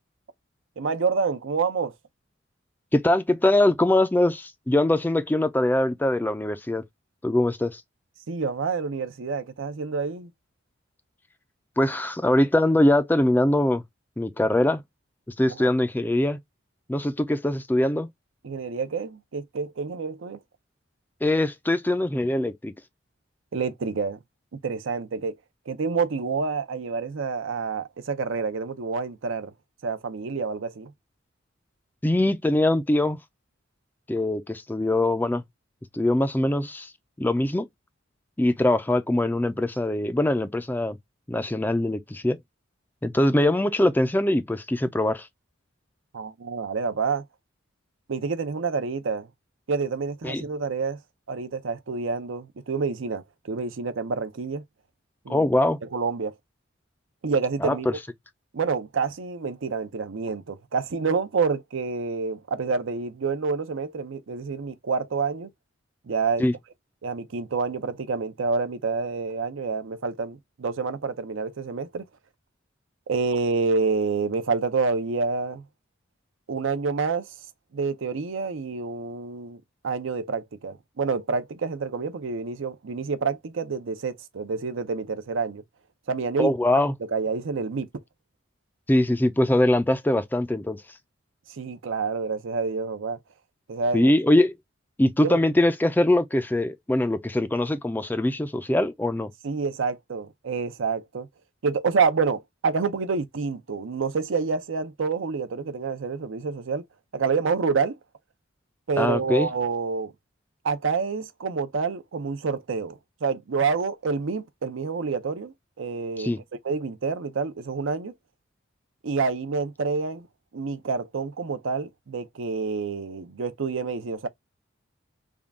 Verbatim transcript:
¿Qué más, Jordan? ¿Cómo vamos? ¿Qué tal? ¿Qué tal? ¿Cómo andas? Yo ando haciendo aquí una tarea ahorita de la universidad. ¿Tú cómo estás? Sí, mamá, de la universidad. ¿Qué estás haciendo ahí? Pues ahorita ando ya terminando mi carrera. Estoy estudiando ingeniería. No sé tú qué estás estudiando. ¿Ingeniería qué? ¿Qué, qué, qué ingeniería estudias? Eh, estoy estudiando ingeniería eléctrica. Eléctrica. Interesante. ¿Qué, qué te motivó a, a llevar esa, a, esa carrera? ¿Qué te motivó a entrar? O sea, familia o algo así. Sí, tenía un tío que, que estudió, bueno, estudió más o menos lo mismo y trabajaba como en una empresa de, bueno, en la empresa nacional de electricidad. Entonces me llamó mucho la atención y pues quise probar. Ah, vale, papá. Me dijiste que tenés una tareita. Fíjate, también estás Sí. haciendo tareas. Ahorita estás estudiando. Yo estudio medicina. Estudio medicina acá en Barranquilla, Oh, wow. en Colombia. Y ya casi Ah, termino. perfecto. Bueno, casi, mentira, mentira, miento. Casi no, porque a pesar de ir yo en noveno semestre, mi- es decir, mi cuarto año, ya Sí. entré a mi quinto año prácticamente ahora en mitad de año, ya me faltan dos semanas para terminar este semestre. Eh, me falta todavía un año más de teoría y un año de práctica. Bueno, de prácticas entre comillas, porque yo inicio, yo inicié prácticas desde sexto, es decir, desde mi tercer año. O sea, mi año Oh, wow. lo que allá dicen el M I P. Sí, sí, sí, pues adelantaste bastante entonces. Sí, claro, gracias a Dios, papá. Gracias a Dios. Sí, oye, ¿y tú Dígame. también tienes que hacer lo que se, bueno, lo que se le conoce como servicio social o no? Sí, exacto, exacto. Yo te- o sea, bueno, acá es un poquito distinto. No sé si allá sean todos obligatorios que tengan que hacer el servicio social. Acá lo llamamos rural, Ah, ok. pero acá es como tal, como un sorteo. O sea, yo hago el M I P, el M I P es obligatorio, eh, que Sí. soy médico interno y tal, eso es un año, y ahí me entregan mi cartón como tal de que yo estudié medicina. O sea,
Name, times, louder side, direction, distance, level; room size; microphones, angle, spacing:
voice 1, 0.8-1.9 8.3-10.3 15.5-15.7 18.4-20.4 23.5-24.2 24.6-25.4 25.7-29.5 29.8-30.9 46.1-47.2 48.1-49.3 49.7-51.0 51.3-54.6 55.3-55.5 55.8-56.3 57.2-58.0 58.5-65.5 66.1-66.5 67.0-72.0 73.1-75.6 76.5-77.3 77.7-85.6 86.1-86.5 87.0-87.9 91.6-93.2 93.7-94.1 95.2-95.4 99.4-101.3 101.6-106.8 107.1-108.0 108.9-110.1 110.6-116.3 116.6-118.1 119.0-120.3 120.5-124.3, right 4 dB, 75° right, 0.5 m, -28 dB
voice 2, 2.9-6.8 7.2-7.8 11.8-13.8 14.2-14.8 15.4-16.4 16.9-18.1 21.2-22.7 32.0-33.2 34.1-35.4 35.9-36.9 37.2-37.7 38.4-41.0 41.3-42.4 43.0-45.3 50.2-50.4 55.3-55.8 57.6-57.9 66.4-66.5 86.4-86.9 88.9-90.8 93.9-94.5 95.0-99.3 109.0-109.5 116.2-116.4, left 1 dB, 10° left, 0.4 m, -22 dB
3.6 x 2.3 x 3.4 m
head